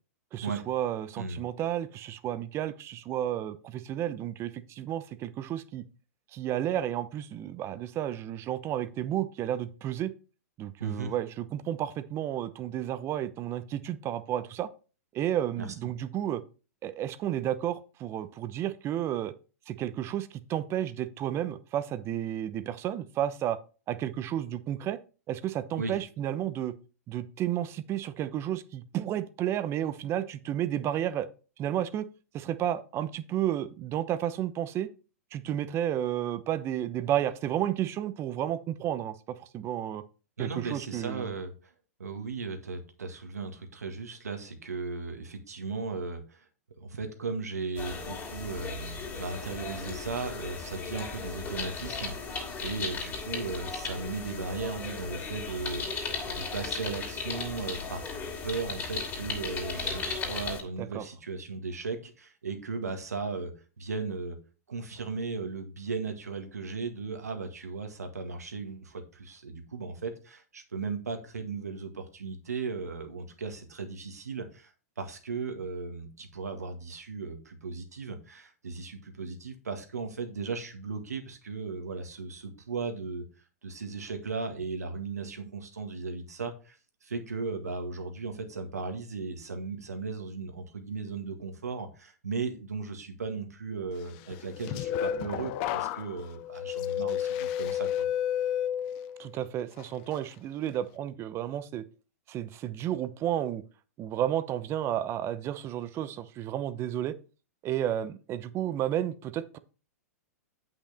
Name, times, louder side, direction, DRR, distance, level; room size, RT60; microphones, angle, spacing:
voice 1, 0.3-5.8 6.3-10.1 10.6-14.7 15.1-16.4 16.8-19.3 19.7-23.6 23.9-25.0 25.3-26.7 27.1-31.3 31.6-32.1 32.3-34.9 35.3-40.0 40.4-41.3 60.8-61.1 99.2-101.9 102.3-103.6 104.0-107.1 107.6-109.6, right 11 dB, 30° right, 14 dB, 0.7 m, -32 dB
voice 2, 10.8-11.1 15.6-15.7 25.8-26.0 40.4-41.7 42.0-46.5 46.8-58.0 58.4-63.5 63.8-64.4 64.7-74.7 75.0-83.3 83.6-98.1, right 4 dB, 90° right, 6 dB, 1.8 m, -36 dB
sound 1, 47.7-60.6, left 4 dB, 25° left, 2.8 m, -36 dB
sound 2, 94.3-99.3 99.8-100.2, left 10 dB, 45° left, 0.6 m, -31 dB
8.3 x 5.9 x 4.3 m, 0.35 s
hypercardioid pair, 115°, 8 cm